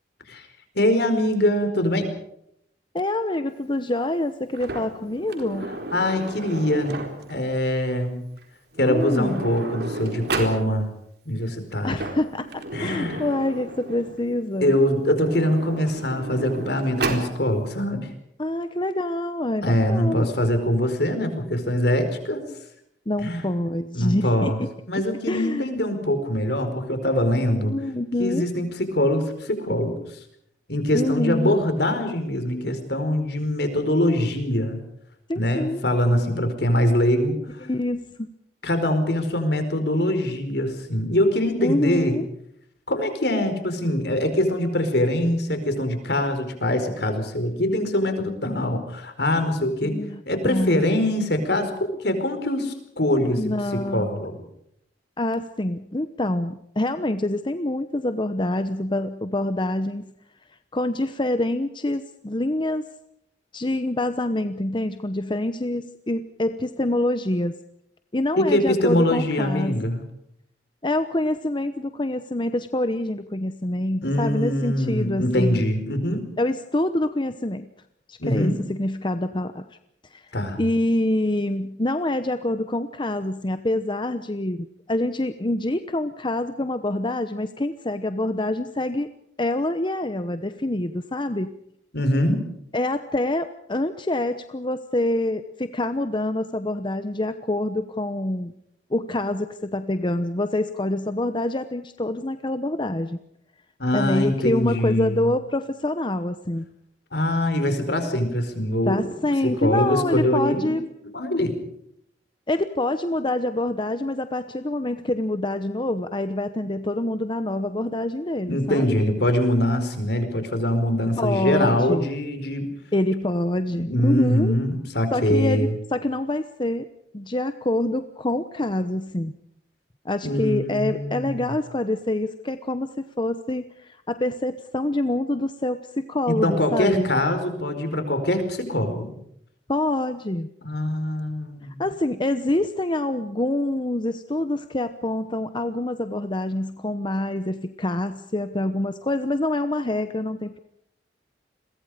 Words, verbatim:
Ei, amiga, tudo bem? É, amigo, tudo jóia? Você queria falar comigo? Ai, queria. É, Quero abusar um Hum. pouco do seu diploma universitário. Ai, o que que você precisa? Eu, eu tô querendo começar a fazer acompanhamento com psicólogo, sabe? Ah, que legal, ai, É, não bacana. posso fazer com você, né, por questões éticas. Não Não pode. posso. Mas eu queria entender um pouco melhor, porque eu estava lendo que Uhum, existem psicólogos e psicólogos, em questão de uhum. abordagem mesmo, em questão de metodologia, Sim, né? sim. Falando assim para quem é mais leigo, Isso. cada um tem a sua metodologia, assim. E eu queria Uhum. entender como é que é, tipo assim, é é questão de preferência, é questão de caso, tipo, ah, esse caso seu aqui tem que ser o método tal, ah, não sei o quê. É Uhum. preferência, é caso, como que é? Como que eu escolho esse Não. psicólogo? Ah, sim. Então, realmente, existem muitas abordagens, aba- abordagens com diferentes linhas de embasamento, entende? Com diferentes e- epistemologias. E E não que é é de acordo com o epistemologia, caso. amiga? É o conhecimento do conhecimento, é tipo a origem do conhecimento, sabe? Nesse sentido, Hum, assim. entendi. É Uhum, o estudo do conhecimento. Acho que é esse o uhum, significado da palavra. tá. E não é de acordo com o caso, assim, apesar de a gente indica um caso para uma abordagem, mas quem segue a abordagem segue ela e é ela, é definido, sabe? Uhum, É até antiético você ficar mudando a sua abordagem de acordo com o caso que você está pegando. Você escolhe a sua abordagem e atende todos naquela abordagem. É ah, meio que uma coisa entendi. do profissional, assim. Ah, e vai ser para sempre, assim. Para O sempre. psicólogo Não, ele escolheu pode, ele, ele. ele pode mudar de abordagem, mas a partir do momento que ele mudar de novo, aí ele vai atender todo mundo na nova abordagem dele, Entendi. sabe? Ele pode mudar assim, né? Ele pode fazer uma mudança geral Pode. de, de... Ele pode. Uhum. Uhum, Só que ele, só saquei. que não vai ser de acordo com o caso, assim. Acho que é, é legal Hum. esclarecer isso, porque é como se fosse a percepção de mundo do seu Então, psicólogo, qualquer sabe? caso pode ir para qualquer psicólogo. Pode. Ah, Assim, existem alguns estudos que apontam algumas abordagens com mais eficácia para algumas coisas, mas não é uma regra, não tem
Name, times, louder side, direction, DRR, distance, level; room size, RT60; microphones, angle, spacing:
voice 1, 0.7-2.1 5.9-7.0 7.3-8.2 8.8-10.9 11.2-12.0 12.7-13.2 14.6-18.1 19.6-22.4 23.2-23.4 23.9-24.6 24.9-27.7 28.2-30.0 30.7-34.8 35.3-37.7 38.6-42.2 42.9-50.0 50.3-54.4 68.4-70.0 74.0-76.2 78.2-78.6 80.3-80.6 91.9-92.4 103.8-105.3 107.1-109.2 109.4-110.7 111.0-111.5 118.5-122.7 123.7-125.8 130.2-131.5 136.3-139.1 140.6-141.8, left 1 dB, 65° left, 8 dB, 4.8 m, -23 dB
voice 2, 2.9-5.8 8.8-9.5 11.8-14.7 18.4-20.3 23.1-24.7 25.0-25.7 27.6-28.5 30.9-31.5 35.3-35.8 37.6-38.3 41.6-42.2 49.8-50.8 53.4-54.2 55.2-60.0 60.7-62.8 63.5-67.6 68.1-69.8 70.8-75.6 76.4-77.7 78.1-79.6 80.1-80.3 80.6-89.1 89.4-91.5 92.7-98.5 98.9-103.2 103.9-106.7 108.9-110.9 112.5-118.9 121.2-122.1 122.9-124.5 125.1-126.9 127.1-129.3 130.0-137.1 139.7-140.5 141.8-150.6, left 1 dB, 25° left, 10 dB, 0.9 m, -26 dB
Sliding door, 4.5-7.4 8.4-8.5 8.7-10.6 11.7-14.2 15.0-17.3, right 2 dB, 60° right, 4.1 m, -33 dB
29.5 x 22.5 x 5.1 m, 0.74 s
head